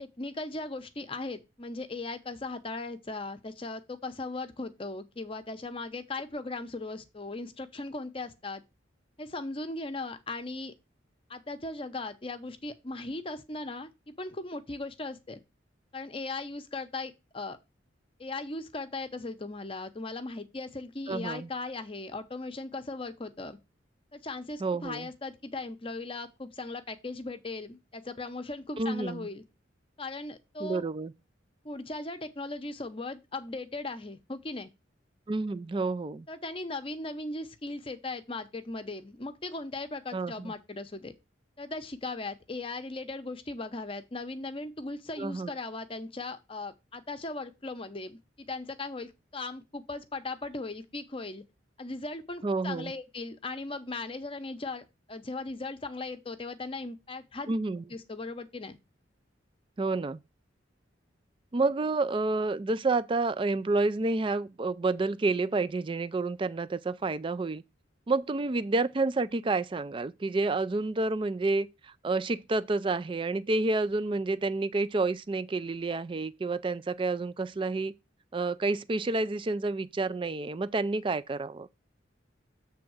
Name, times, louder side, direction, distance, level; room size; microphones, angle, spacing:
voice 1, 0.0-8.6 9.2-10.7 11.3-15.4 15.9-17.6 18.2-23.6 24.1-29.4 30.0-30.8 31.6-34.7 36.3-41.1 41.6-51.4 51.8-57.5 57.9-58.8, left 3 dB, 30° left, 0.7 m, -38 dB
voice 2, 21.1-21.5 24.6-25.1 28.8-29.3 30.6-31.1 35.3-36.3 40.1-40.5 45.2-45.5 52.4-52.9 57.5-57.8 59.8-60.2 61.5-67.6 68.1-77.9 78.3-81.7, right 3 dB, 25° right, 0.4 m, -29 dB
7.5 x 3.5 x 6.2 m
head